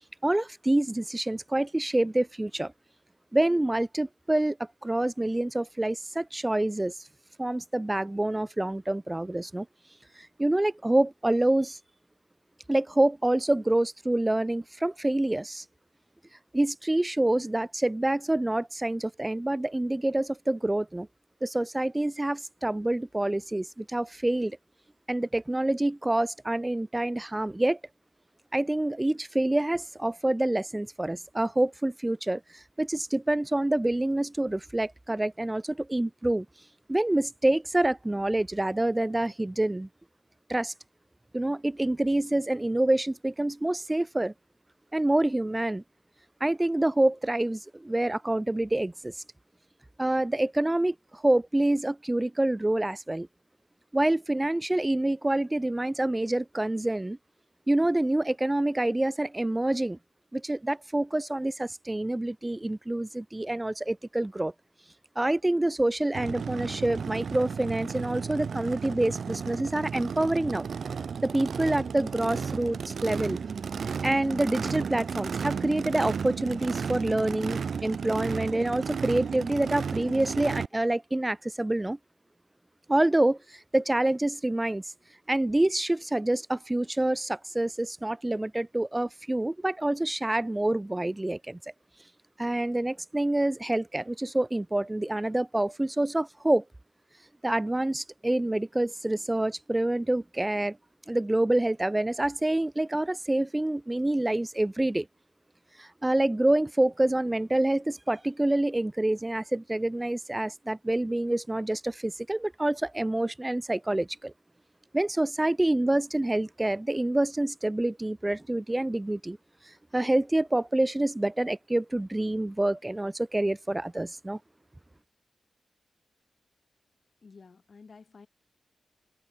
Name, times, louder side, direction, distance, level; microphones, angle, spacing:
voice 1, 0.2-2.7 3.3-4.6 4.8-6.9 7.4-9.7 10.4-11.8 12.7-15.6 16.5-21.1 21.4-24.6 25.1-27.8 28.5-36.5 36.9-39.9 40.5-40.7 41.3-44.3 44.9-45.8 46.4-49.1 50.0-53.3 53.9-57.2 57.7-60.0 60.3-64.5 65.2-70.6 71.2-73.4 74.0-82.0 82.9-84.8 85.3-91.6 92.4-96.6 97.4-100.8 101.1-105.1 105.8-114.3 114.9-119.4 119.9-124.4, right 1 dB, 15° right, 0.4 m, -27 dB
Race car auto racing / Idling / Accelerating revving vroom, 66.1-80.7, right 6 dB, 85° right, 0.5 m, -33 dB
voice 2, 127.2-128.3, left 4 dB, 55° left, 3.2 m, -51 dB
wide cardioid pair, 110°, 0 cm